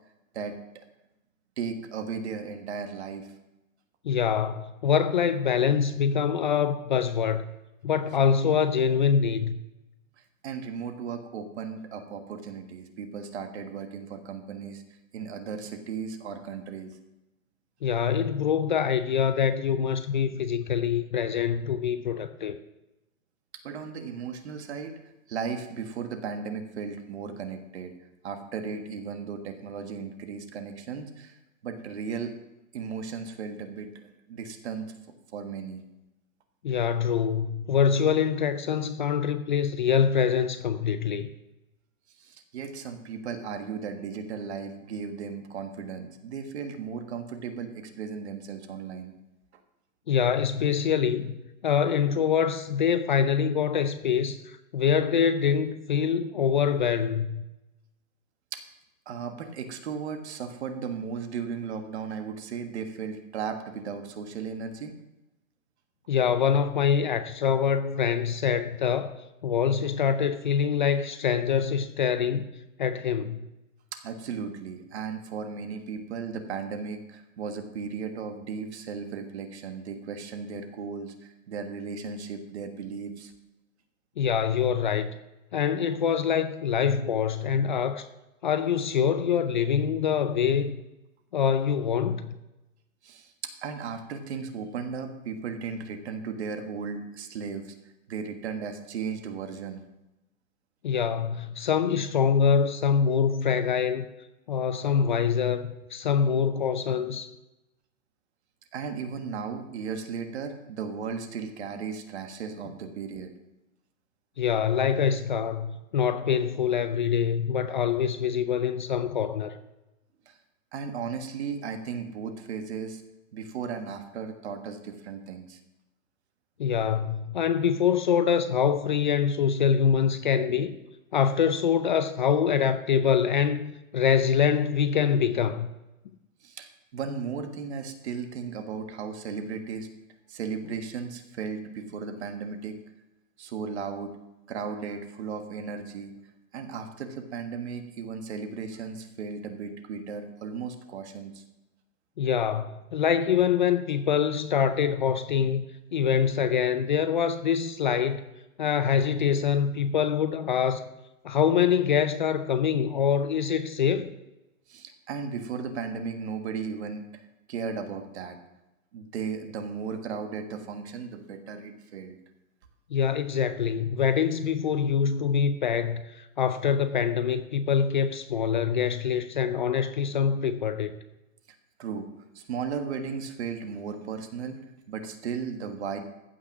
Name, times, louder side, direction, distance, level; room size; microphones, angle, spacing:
voice 1, 1.6-3.3 10.4-14.8 15.1-16.9 23.6-27.9 28.2-32.3 32.7-34.9 35.3-35.8 42.2-49.1 58.5-58.6 59.0-65.0 73.9-83.3 93.0-97.7 98.1-99.8 108.7-113.3 120.3-120.4 120.7-123.0 123.3-125.6 136.4-139.9 140.3-142.8 143.4-144.2 144.5-146.1 146.5-151.4 164.7-168.4 168.9-172.2 181.8-182.1 182.3-184.6 184.9-186.0, right 6 dB, 50° right, 1.6 m, -36 dB
voice 2, 4.0-7.5 7.8-9.6 17.8-22.6 36.6-41.3 50.1-51.4 51.6-57.4 66.1-69.1 69.4-72.5 72.8-73.4 84.2-85.1 85.5-88.1 88.4-90.8 91.3-92.3 100.8-104.1 104.5-107.3 114.4-119.6 126.6-130.8 131.1-135.7 152.2-155.6 155.9-158.2 158.6-160.8 161.2-164.1 172.9-180.9, left 7 dB, 35° left, 0.5 m, -25 dB
15.0 x 6.1 x 6.1 m
hypercardioid pair, 160°, 41 cm